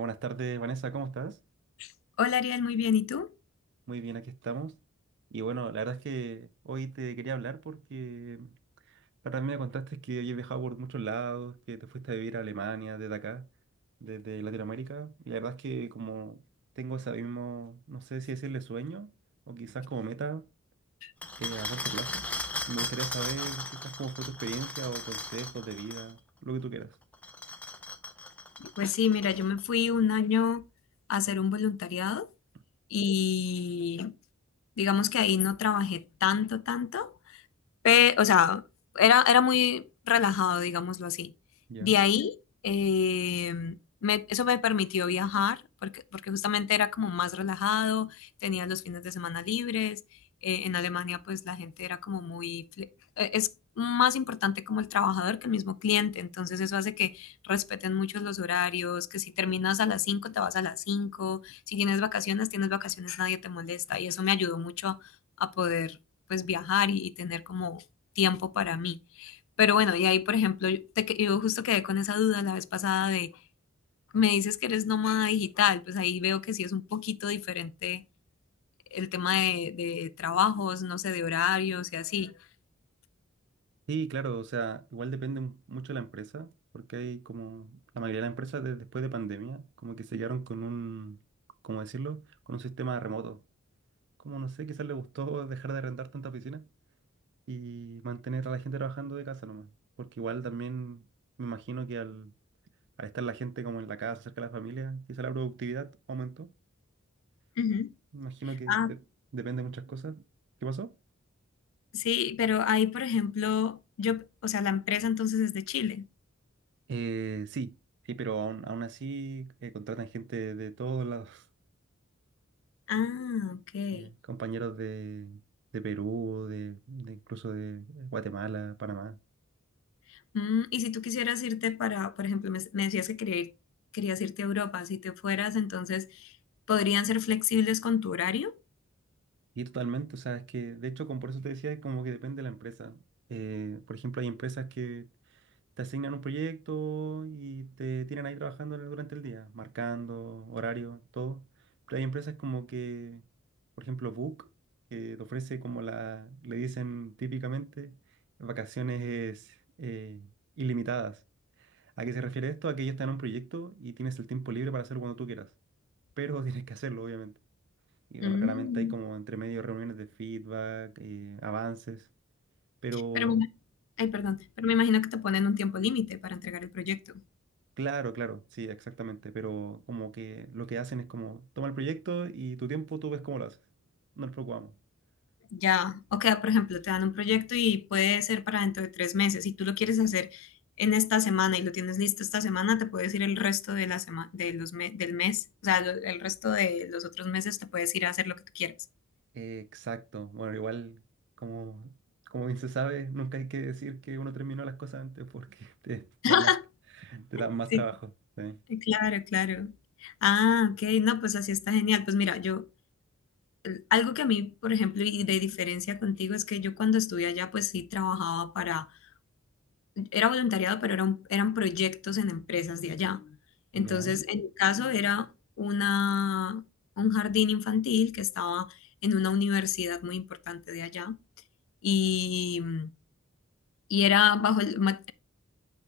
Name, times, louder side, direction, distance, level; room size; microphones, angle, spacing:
voice 1, 0.0-1.4 3.9-4.7 5.3-8.5 9.2-13.5 14.0-16.4 16.8-19.1 19.5-20.5 21.4-22.2 22.7-26.9 41.7-42.0 83.9-91.2 91.6-92.2 92.5-93.4 94.2-96.7 97.5-99.7 100.0-101.0 101.4-102.3 103.0-106.5 108.1-109.0 109.3-110.2 110.6-110.9 116.9-117.8 118.1-121.4 123.9-125.4 125.7-129.2 139.6-143.0 143.3-145.1 145.8-151.5 151.9-153.2 153.8-154.5 154.9-158.0 158.4-160.3 160.6-161.2 162.0-165.5 166.2-167.3 168.1-172.1 172.8-173.4 177.8-183.6 184.2-184.7 199.3-201.0 201.4-201.9 202.3-206.5 207.0-208.1 208.4-208.6 223.8-224.2, right 5 dB, 60° right, 0.4 m, -36 dB
voice 2, 2.2-3.3 21.0-21.1 28.6-30.6 31.1-32.3 32.9-34.1 34.8-37.1 37.8-38.6 38.9-41.3 41.8-42.4 42.6-43.8 44.0-50.0 50.4-52.9 53.2-53.5 53.8-65.0 65.4-66.0 66.3-67.8 68.2-73.3 74.1-78.0 78.9-82.3 107.6-107.9 108.7-108.9 111.9-116.0 122.9-124.1 130.3-133.5 133.9-136.1 136.7-138.5 168.2-168.9 173.1-173.5 174.0-177.0 185.5-190.5 190.8-198.7 206.2-206.6 207.4-207.8 208.7-209.7 210.0-212.7 213.6-218.9 220.0-223.3 223.7-225.3 225.6-226.6 227.0-228.7 229.0-231.2 231.8-232.9 233.9-235.1, left 8 dB, 70° left, 0.4 m, -28 dB
sound 1, 21.2-26.1 27.1-29.6, left 2 dB, 5° left, 0.5 m, -37 dB
6.2 x 5.3 x 2.8 m
head